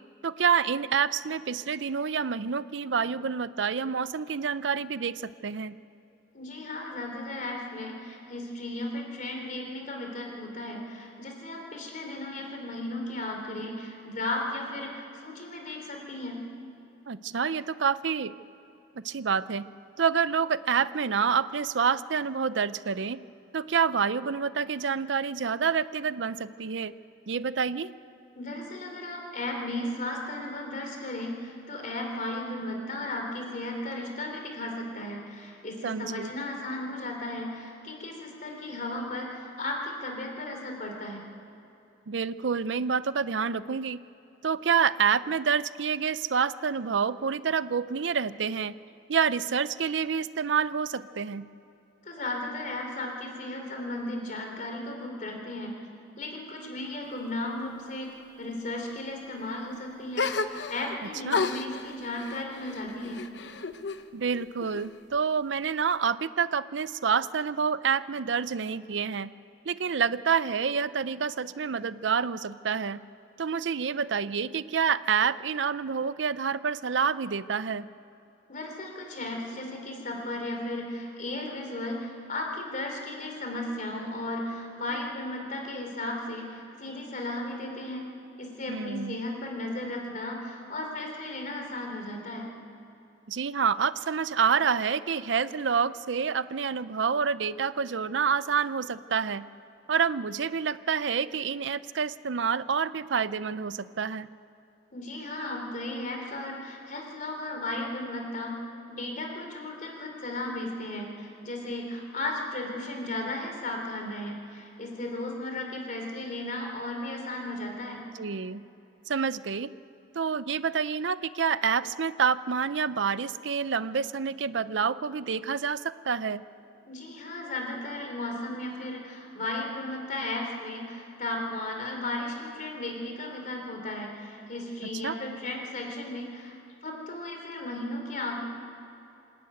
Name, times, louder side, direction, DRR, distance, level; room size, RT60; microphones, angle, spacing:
voice 1, 0.2-5.8 17.1-18.3 18.9-19.6 20.0-23.2 23.5-26.9 27.3-27.9 35.8-36.3 42.1-44.0 44.4-48.7 49.1-51.5 61.3-61.4 64.1-69.3 69.7-73.0 73.4-77.9 88.7-89.2 93.3-99.5 99.9-104.3 118.2-118.6 119.1-119.7 120.1-126.4 135.0-135.1, right 6 dB, 85° right, 16 dB, 0.6 m, -28 dB
voice 2, 6.3-16.4 28.3-41.2 52.0-55.7 56.2-60.3 60.7-63.2 78.5-88.1 88.4-92.5 104.9-108.5 108.9-118.0 126.9-136.6 136.8-138.5, left 2 dB, 45° left, 2 dB, 3.9 m, -35 dB
sound 1, 60.1-61.0 61.3-64.0 64.3-65.2, left 4 dB, 70° left, 0.9 m, -32 dB
26.5 x 12.5 x 9.4 m, 2.9 s
head